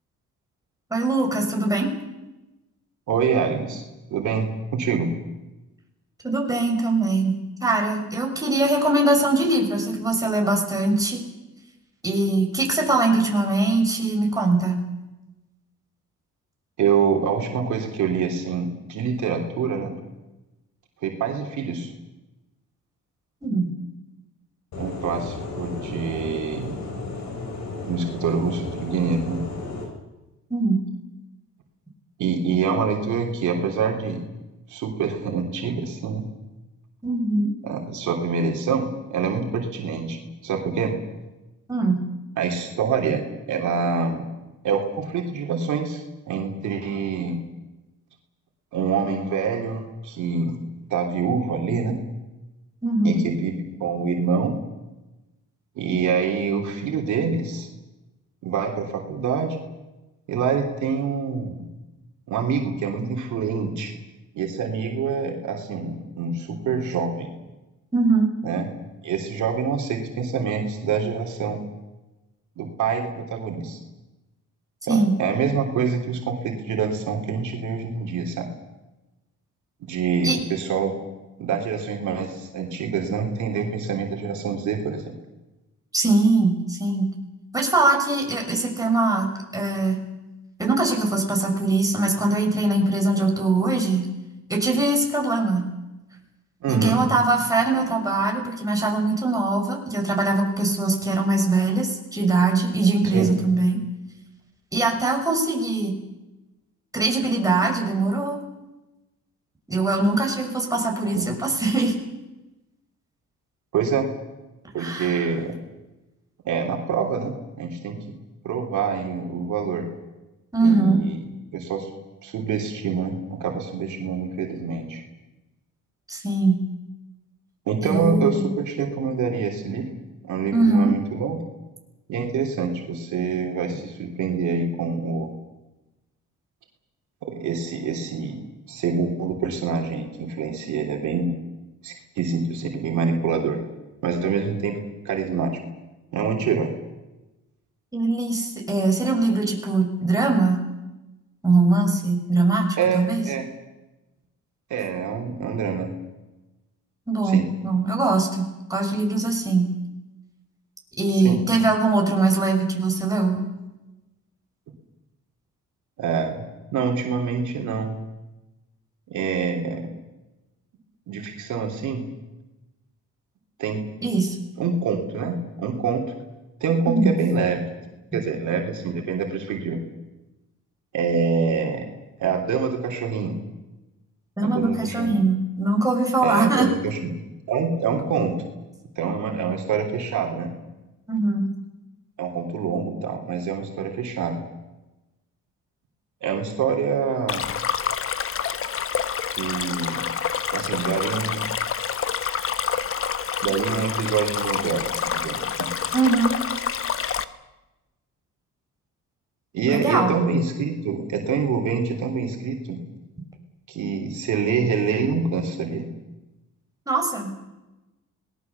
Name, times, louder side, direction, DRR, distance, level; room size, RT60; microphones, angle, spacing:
voice 1, 0.9-1.9 6.2-7.3 7.6-11.2 12.0-14.8 23.4-23.7 30.5-30.8 37.0-37.5 41.7-42.0 52.8-53.2 67.9-68.3 74.9-75.1 80.2-80.4 85.9-87.1 87.5-90.0 90.6-94.1 94.5-95.7 96.7-103.8 104.7-105.9 106.9-108.4 109.7-111.9 114.8-115.3 120.5-121.0 126.1-126.6 127.8-128.6 130.5-130.9 147.9-150.6 151.4-152.7 152.9-153.2 157.1-158.4 158.7-159.7 161.0-163.4 174.0-174.4 176.9-177.1 178.1-178.2 184.4-186.7 191.1-191.5 205.9-206.3 209.7-210.1 216.9-217.3, right 3 dB, 10° right, 1 dB, 5.9 m, -21 dB
voice 2, 3.1-3.8 4.1-5.1 16.8-19.9 21.0-21.9 24.8-26.8 27.8-29.5 32.2-34.2 34.7-36.2 37.6-40.9 42.4-44.3 44.6-46.0 46.3-47.4 48.7-50.6 50.9-52.0 53.0-54.6 55.8-57.7 58.4-59.6 60.3-61.7 62.3-64.0 64.3-67.3 68.4-68.7 69.0-71.6 72.6-73.8 74.9-78.5 79.8-81.0 81.4-85.1 96.6-97.0 103.1-103.3 111.1-111.3 113.7-114.1 114.7-115.5 116.4-118.0 118.4-119.9 120.6-121.2 121.5-121.9 122.2-125.0 127.7-129.9 130.2-131.4 132.1-135.3 137.2-141.3 141.8-143.6 144.0-144.8 145.0-145.6 146.1-146.7 152.8-153.5 154.7-155.9 157.2-157.5 161.1-161.4 166.0-166.4 166.7-168.0 169.1-169.9 171.1-172.0 173.6-173.8 174.6-176.0 176.6-177.6 178.1-179.8 180.9-181.9 182.2-183.3 184.4-185.2 186.2-187.1 187.5-188.4 189.0-190.5 192.2-194.4 196.2-197.4 199.3-200.0 200.5-201.4 203.4-205.7 209.5-212.8 213.7-215.9, right 6 dB, 75° right, 3 dB, 3.3 m, -25 dB
sound 1, 24.7-29.8, left 3 dB, 65° left, 7.5 m, -33 dB
Stream, 197.3-207.2, left 7 dB, 45° left, 1.2 m, -27 dB
26.0 x 19.5 x 7.1 m, 1.0 s
cardioid pair, 90°, 30 cm